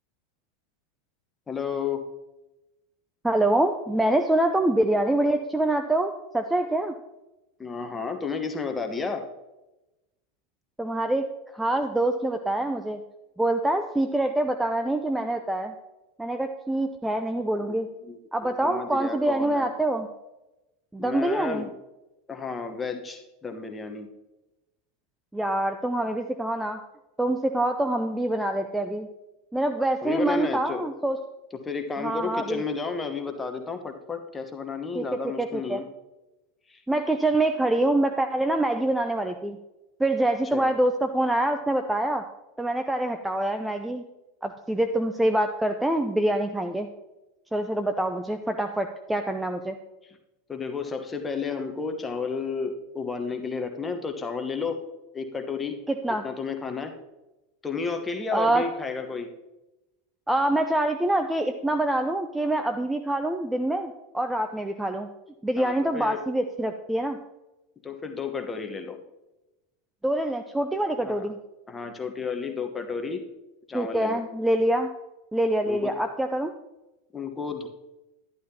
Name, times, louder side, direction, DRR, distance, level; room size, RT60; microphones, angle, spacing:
voice 1, 1.5-2.0 7.6-9.2 17.6-19.7 21.0-21.7 22.3-24.1 30.0-30.9 31.6-35.8 36.7-36.8 40.5-40.7 50.5-54.8 55.1-55.8 56.2-56.9 57.6-59.3 65.6-66.2 67.8-69.0 71.0-71.2 71.7-73.3 73.7-74.2 75.6-75.9 77.1-77.7, left 5 dB, 15° left, 6 dB, 1.1 m, -32 dB
voice 2, 3.2-6.9 10.8-13.0 13.4-15.7 16.2-17.9 18.3-20.1 20.9-21.7 25.3-26.8 27.2-29.1 29.5-31.2 32.0-32.6 34.9-35.0 35.4-35.8 36.9-39.6 40.0-42.2 42.6-44.0 44.4-46.9 47.5-49.8 55.9-56.2 58.3-58.7 60.3-65.1 65.4-67.2 70.0-71.4 73.7-74.9 75.3-76.5, right 1 dB, 5° right, 6 dB, 0.5 m, -25 dB
11.0 x 11.0 x 2.9 m, 1.0 s
figure-of-eight pair, 85°, 0 cm